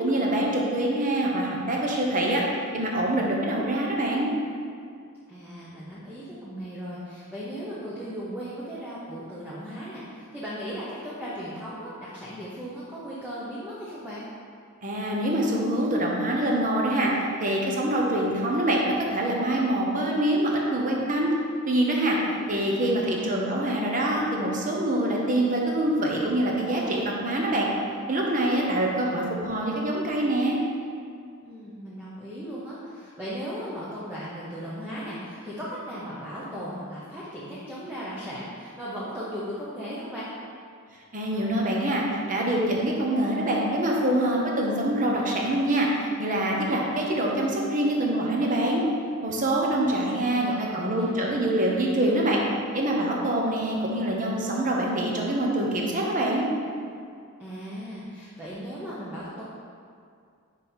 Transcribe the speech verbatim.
cũng như là bán trực tuyến ha, hoặc là hợp tác với siêu thị á, để mà ổn định được cái đầu ra đó bạn. À, mình nắm ý cái phần này rồi. Vậy nếu mà người tiêu dùng quen với cái rau củ tự động hóa nè, thì bạn nghĩ là các giống rau truyền thống á, đặc sản địa phương á, có nguy cơ biến mất hay không bạn? À, nếu mà xu hướng tự động hóa nó lên ngôi đó ha, thì cái giống rau truyền thống đó bạn, nó có thể là mai một á, nếu mà ít người quan tâm. Tuy nhiên đó ha, thì khi mà thị trường bão hòa rồi đó, thì một số người lại tìm về cái hương vị cũng như là cái giá trị văn hóa đó bạn. Thì lúc này á, tạo được cơ hội phục hồi cho các giống cây nè. Ừm, mình đồng ý luôn á. Vậy nếu mà mọi công đoạn được tự động hóa nè, thì có cách nào mà bảo tồn hoặc là phát triển các giống rau đặc sản mà vẫn tận dụng được công nghệ không bạn? À, nhiều nơi bạn ha đã điều chỉnh cái công nghệ đó bạn để mà phù hợp với từng giống rau đặc sản luôn nha, như là thiết lập cái chế độ chăm sóc riêng cho từng loại này bạn. Một số cái nông trại ha người ta còn lưu trữ cái dữ liệu di truyền đó bạn để mà bảo tồn nè cũng như là nhân giống rau bản địa trong cái môi trường kiểm soát đó bạn. À, vậy nếu mà mình bảo tồn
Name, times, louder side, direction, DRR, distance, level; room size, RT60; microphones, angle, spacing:
voice 1, 0.0-2.4 2.7-4.3 14.8-21.3 21.7-22.2 22.5-27.7 28.1-30.6 41.1-48.8 49.2-52.4 52.7-56.5, right 1 dB, 35° right, -2 dB, 0.9 m, -25 dB
voice 2, 5.3-14.2 22.8-23.4 31.4-40.3 50.1-51.1 57.4-59.4, equal, 10° right, -9 dB, 0.8 m, -37 dB
5.4 x 5.3 x 4.4 m, 2.3 s
head